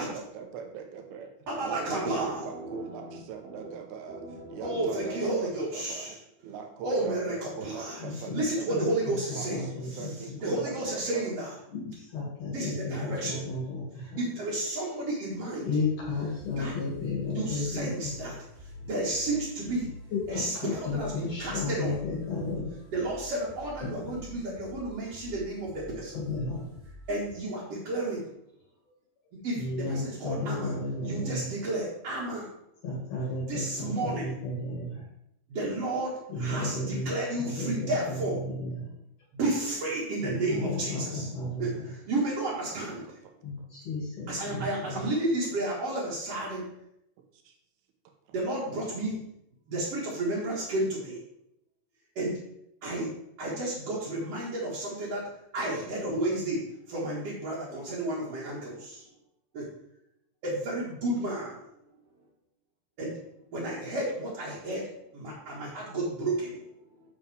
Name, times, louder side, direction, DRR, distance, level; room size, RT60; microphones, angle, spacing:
voice 1, 0.0-1.3 1.6-6.2 6.4-9.0 9.3-11.3 42.7-43.1 44.8-45.3 47.3-47.6, right 7 dB, 75° right, 4 dB, 2.9 m, -42 dB
voice 2, 1.5-3.2 3.4-3.7 4.1-6.1 6.8-9.7 10.4-11.5 12.5-13.5 14.2-15.7 16.4-16.7 17.3-19.9 20.3-22.0 22.9-26.2 27.1-28.3 29.4-30.7 31.0-32.5 33.4-34.3 35.5-38.4 39.3-41.3 41.6-43.1 44.3-46.6 48.3-49.2 49.7-51.2 52.2-52.3 52.8-53.1 53.4-55.3 55.5-56.6 56.9-59.0 59.5-59.7 60.4-61.6 63.0-63.2 63.5-64.8 65.1-66.6, right 2 dB, 50° right, -7 dB, 2.3 m, -32 dB
voice 3, 8.0-8.4 8.7-8.8 9.1-10.1 11.7-14.2 15.6-17.9 20.1-22.7 23.8-24.1 26.1-26.7 29.6-31.5 32.8-35.0 36.3-37.1 37.4-38.8 40.2-41.8 43.4-45.0, left 2 dB, 55° left, -5 dB, 3.4 m, -33 dB
sound 1, 16.0-27.4, left 1 dB, 15° left, 2.7 m, -48 dB
8.2 x 7.0 x 3.5 m, 0.78 s
omnidirectional pair, 4.5 m